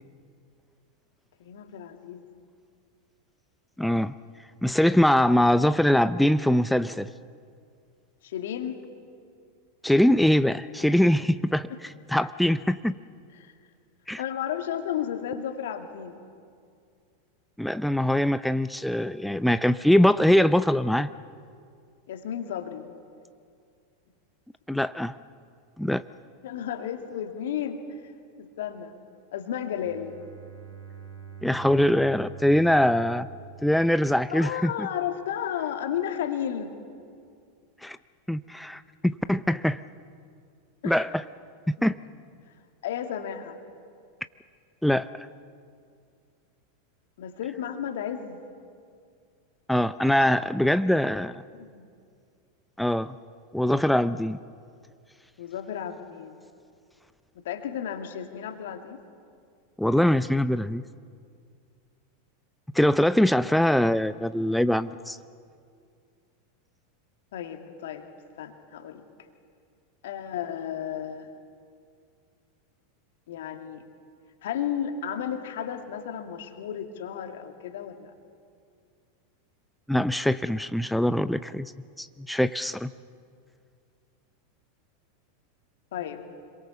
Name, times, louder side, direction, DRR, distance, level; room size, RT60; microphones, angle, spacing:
voice 1, 1.4-2.2 8.2-8.8 10.8-11.0 13.3-13.5 14.2-16.2 22.1-22.9 26.4-28.0 28.4-28.9 29.3-30.1 34.3-36.7 40.8-41.1 42.8-43.6 47.2-48.4 50.2-50.4 51.6-51.9 55.4-56.4 57.4-59.0 67.3-68.1 68.4-69.0 70.0-71.3 73.3-73.9 74.4-78.1 85.9-86.2, left 9 dB, 65° left, 6 dB, 2.3 m, -33 dB
voice 2, 3.8-4.1 4.6-7.1 9.8-13.0 14.1-14.2 17.6-21.1 24.7-25.2 25.8-26.0 31.4-33.3 33.6-34.9 37.8-38.0 38.3-39.8 40.8-41.2 41.8-42.0 44.8-45.3 49.7-51.4 52.8-53.1 53.5-54.4 59.8-60.8 62.7-65.2 79.9-81.7 82.0-82.9, left 1 dB, ahead, 13 dB, 0.5 m, -23 dB
Bowed string instrument, 29.7-34.7, right 7 dB, 80° right, 5.1 m, -45 dB
26.5 x 23.0 x 7.2 m, 2.3 s
figure-of-eight pair, 90°, 0 cm